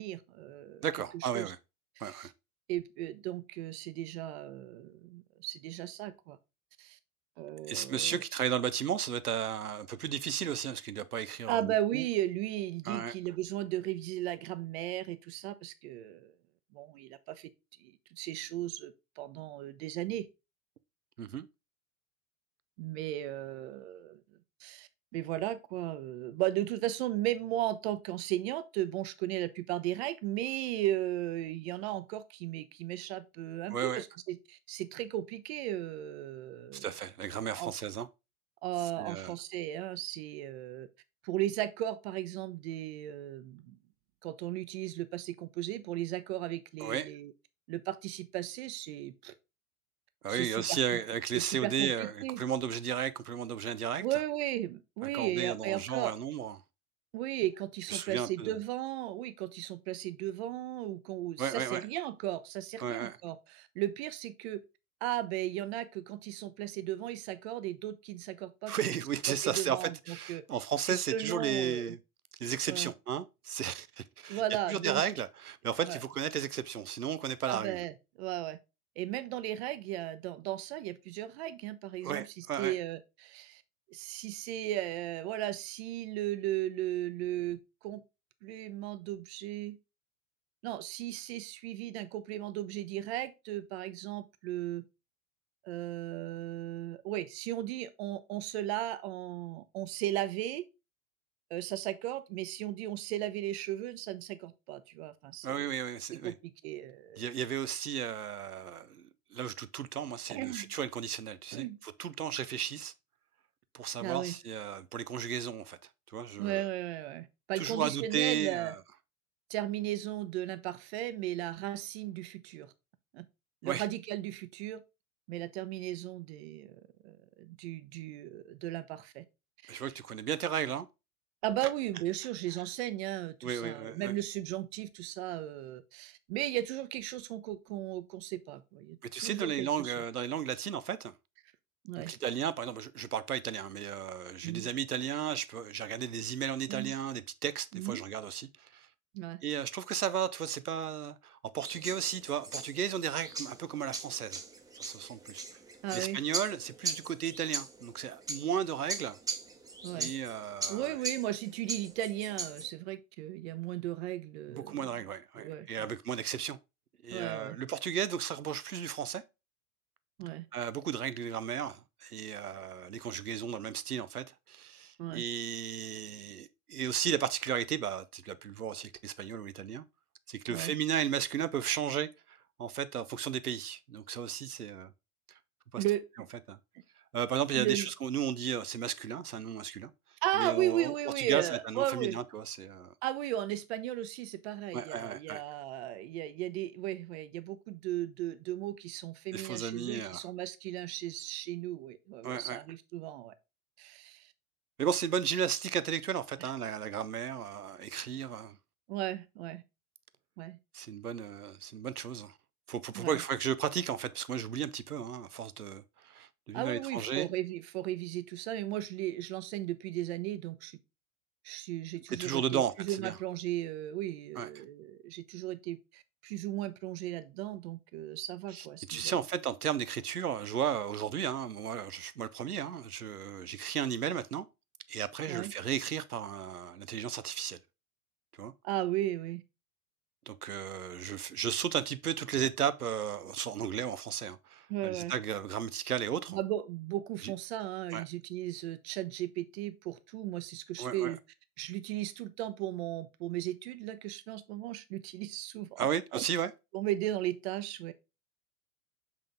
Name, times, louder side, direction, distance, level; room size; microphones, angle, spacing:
voice 1, 0.0-0.9 1.1-1.5 2.0-2.3 2.7-6.4 6.8-7.0 7.4-8.2 11.5-16.3 16.7-17.5 17.8-20.3 22.8-24.2 24.6-36.9 37.5-37.7 38.6-40.9 41.2-43.8 44.2-47.3 47.7-49.3 50.3-51.0 51.3-52.4 54.0-56.1 57.1-64.6 65.0-68.8 69.3-70.4 70.8-72.0 72.7-72.9 74.3-75.0 75.9-76.0 77.5-78.6 79.0-83.6 83.9-88.0 88.4-89.8 90.6-94.8 95.6-100.7 101.5-105.7 106.1-106.3 106.6-107.3 110.3-110.7 111.5-111.8 114.0-114.3 116.4-118.7 119.5-122.7 123.1-123.3 123.6-124.8 125.3-129.2 129.6-129.9 131.4-139.9 141.8-142.1 144.4-144.7 146.7-146.9 147.7-148.0 149.1-149.4 155.8-156.2 159.8-160.1 160.7-164.9 165.4-165.9 167.1-167.6 170.2-170.5 175.0-175.2 180.5-180.8 185.8-186.3 187.5-187.9 190.2-192.2 193.0-203.3 203.8-204.3 206.4-206.5 208.9-209.6 210.4-210.6 212.9-213.2 216.5-220.8 221.4-229.1 235.3-235.5 238.6-239.4 244.7-245.1 246.3-251.2 251.6-256.2 256.7-257.9, right 14 dB, 45° right, 0.8 m, -36 dB
voice 2, 0.8-1.6 2.0-2.3 7.7-12.1 12.9-13.1 21.2-21.5 33.7-34.0 36.7-38.1 39.0-39.3 46.8-47.1 50.2-54.2 55.1-56.6 57.9-58.5 61.4-61.9 62.8-63.2 68.7-72.0 72.4-74.4 74.7-77.8 82.0-82.8 105.4-106.3 107.2-112.9 113.7-115.8 116.1-116.6 117.5-118.8 123.6-123.9 129.7-130.9 133.4-134.2 139.0-141.1 142.0-148.9 149.4-154.4 154.8-155.4 155.9-159.2 159.9-161.0 164.5-166.6 167.0-169.2 170.5-179.8 180.3-184.9 185.3-185.4 185.7-185.8 186.5-186.6 187.1-189.9 190.3-192.9 194.7-195.4 199.3-200.2 202.2-202.6 204.8-208.6 210.7-212.4 212.7-217.3 222.1-223.1 224.4-224.6 228.5-234.5 234.9-237.6 238.4-238.5 240.3-246.4 247.2-247.3 247.9-248.0 250.8-251.1 255.8-256.5, right 9 dB, 85° right, 0.6 m, -34 dB
sound 1, 151.6-162.7, right 4 dB, 10° right, 0.9 m, -40 dB
7.3 x 3.8 x 3.8 m
figure-of-eight pair, 90°, 44 cm